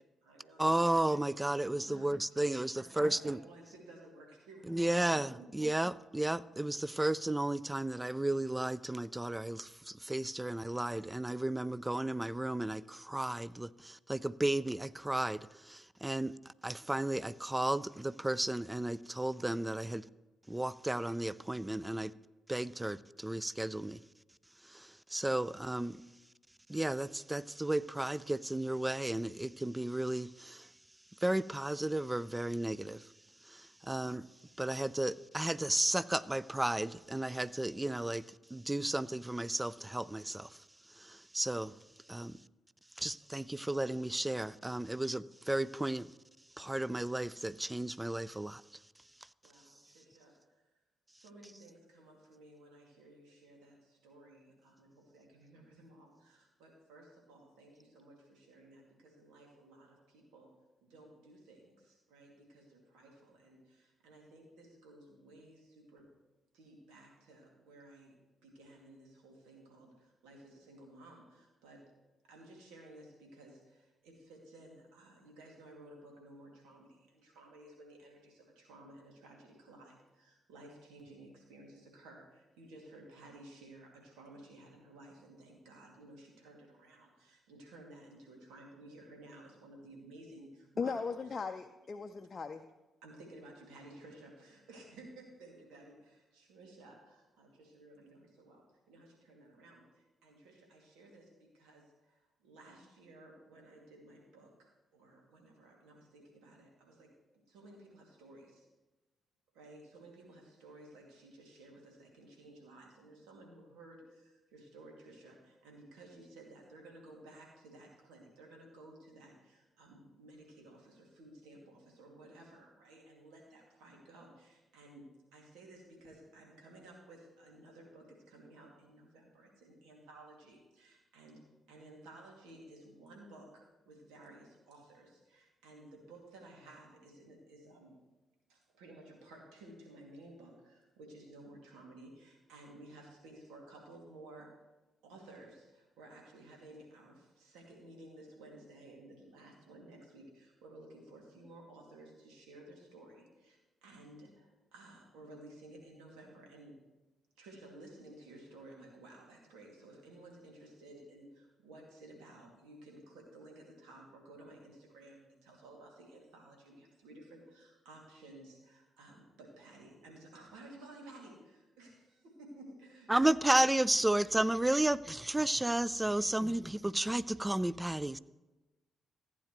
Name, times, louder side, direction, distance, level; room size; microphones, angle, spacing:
voice 1, 0.0-0.8 1.9-2.2 2.6-5.7 44.9-45.0 49.4-50.6 51.1-60.5 60.8-66.1 66.5-68.2 68.4-71.8 72.3-91.4 93.0-107.1 107.5-108.7 109.5-131.4 131.7-138.0 138.5-144.5 145.0-156.7 157.4-173.4 176.2-176.7, right 2 dB, 80° right, 2.3 m, -55 dB
voice 2, 0.6-3.4 4.7-16.3 16.6-20.0 20.5-22.1 22.5-24.0 24.6-26.0 26.7-30.7 31.2-33.1 33.5-34.3 34.6-38.2 38.5-40.6 41.0-41.7 42.1-42.4 43.0-46.1 46.6-48.6 173.1-178.2, right 1 dB, 15° right, 0.4 m, -33 dB
voice 3, 90.8-92.6, left 5 dB, 40° left, 0.5 m, -37 dB
15.0 x 9.0 x 3.1 m
hypercardioid pair, 45°, 0 cm